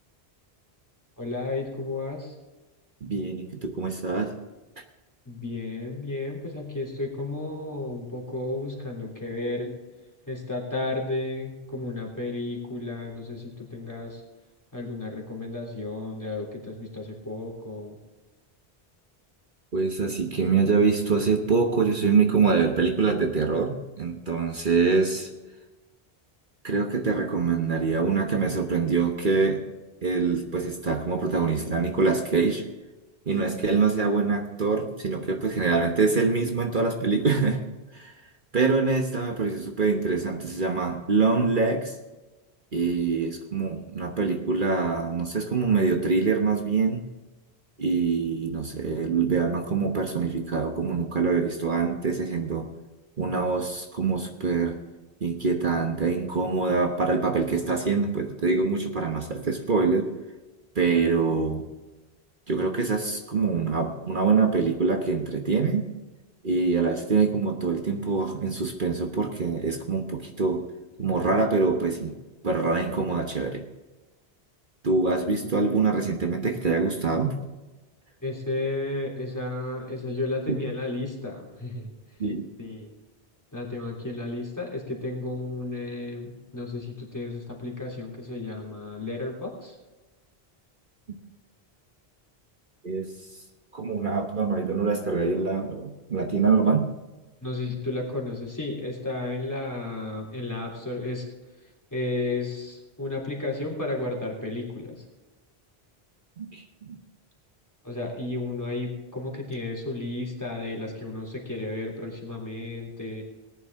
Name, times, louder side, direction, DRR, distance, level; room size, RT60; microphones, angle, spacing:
voice 1, 1.2-2.3 5.2-9.7 10.3-14.2 14.7-18.0 75.2-75.5 78.2-81.9 82.6-82.9 83.5-89.7 97.4-101.2 101.9-105.0 107.8-113.2, left 2 dB, 15° left, 0 dB, 3.3 m, -33 dB
voice 2, 3.0-4.3 19.7-25.3 26.6-29.6 30.0-32.6 33.3-37.6 37.9-38.1 38.5-41.9 42.7-47.0 47.8-52.7 53.2-54.8 55.2-60.1 60.7-61.6 62.5-65.9 66.4-70.6 71.0-72.1 72.4-73.6 74.8-77.3 82.2-82.5 92.8-93.1 93.7-96.9 106.4-106.6 106.9-107.0, right 4 dB, 55° right, 3 dB, 1.3 m, -24 dB
19.0 x 11.0 x 3.7 m, 1.1 s
omnidirectional pair, 1.1 m